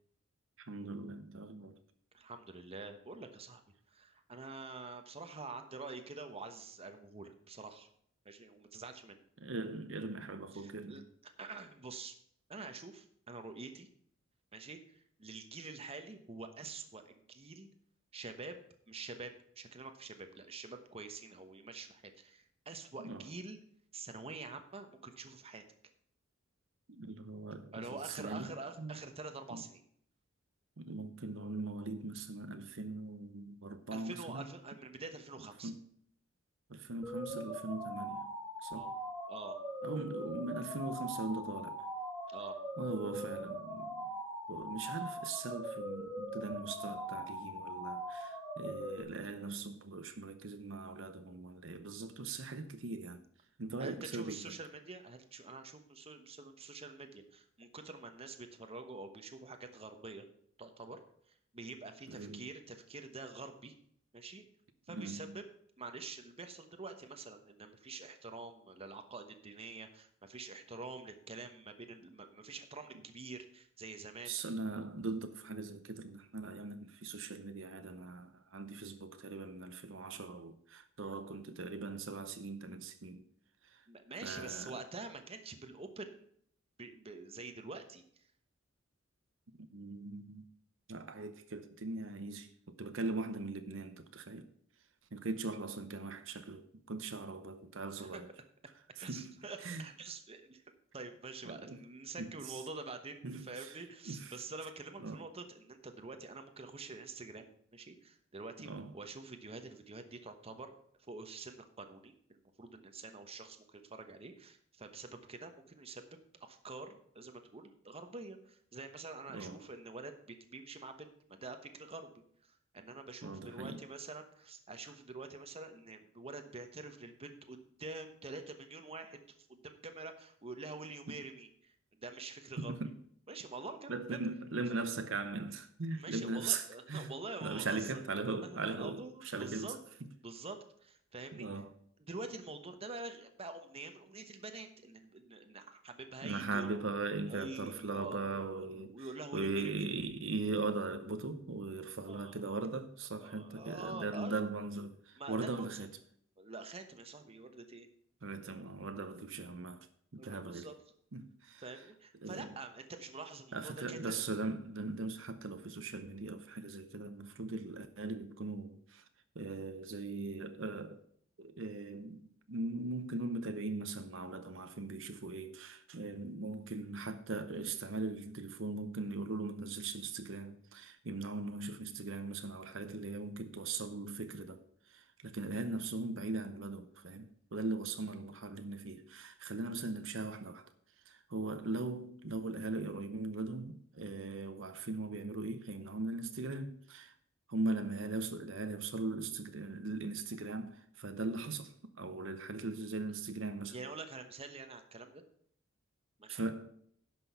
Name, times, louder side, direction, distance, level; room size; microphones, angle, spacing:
voice 1, 0.6-1.8 9.4-11.1 23.0-23.2 26.9-28.5 28.8-29.0 29.5-29.6 30.8-34.5 35.6-35.8 36.7-38.3 38.6-38.9 39.8-41.8 42.8-44.1 44.5-53.2 53.6-54.5 62.1-62.5 64.9-65.4 74.2-83.2 83.6-83.8 84.2-84.7 89.7-90.5 90.9-94.5 95.1-98.3 99.0-99.9 101.4-101.8 102.2-102.6 103.2-103.7 104.1-104.3 105.0-105.2 108.7-108.9 119.3-119.6 123.2-123.8 131.1-131.2 132.6-133.0 133.9-137.1 137.4-139.8 141.3-141.7 146.2-149.1 149.3-155.9 158.2-159.9 160.1-160.7 161.1-161.6 162.2-162.5 163.5-169.0 169.3-171.0 171.4-190.7 191.1-197.1 197.5-203.8 206.3-206.7, right 3 dB, 80° right, 0.8 m, -40 dB
voice 2, 2.1-3.6 3.9-7.9 8.2-9.2 10.5-12.1 12.5-13.9 14.5-17.7 18.1-18.6 18.9-23.6 23.9-25.6 27.7-29.8 33.9-35.7 38.7-38.9 39.3-39.6 42.3-42.5 53.8-60.2 60.6-61.0 61.5-63.7 64.1-64.4 64.9-65.5 65.8-74.5 83.9-86.2 86.8-88.0 98.0-98.2 99.0-100.6 100.9-107.5 107.7-110.7 111.1-122.1 122.4-129.2 129.5-131.7 132.0-132.9 133.3-134.2 136.0-138.0 138.4-139.8 140.2-141.5 142.1-146.7 147.3-149.8 152.1-152.4 153.2-154.4 155.2-155.8 156.4-157.9 160.2-160.8 161.6-164.1 203.7-205.2 206.2-206.5, right 3 dB, 30° right, 1.1 m, -47 dB
sound 1, 37.0-49.0, right 1 dB, ahead, 2.2 m, -41 dB
11.0 x 6.2 x 5.7 m
head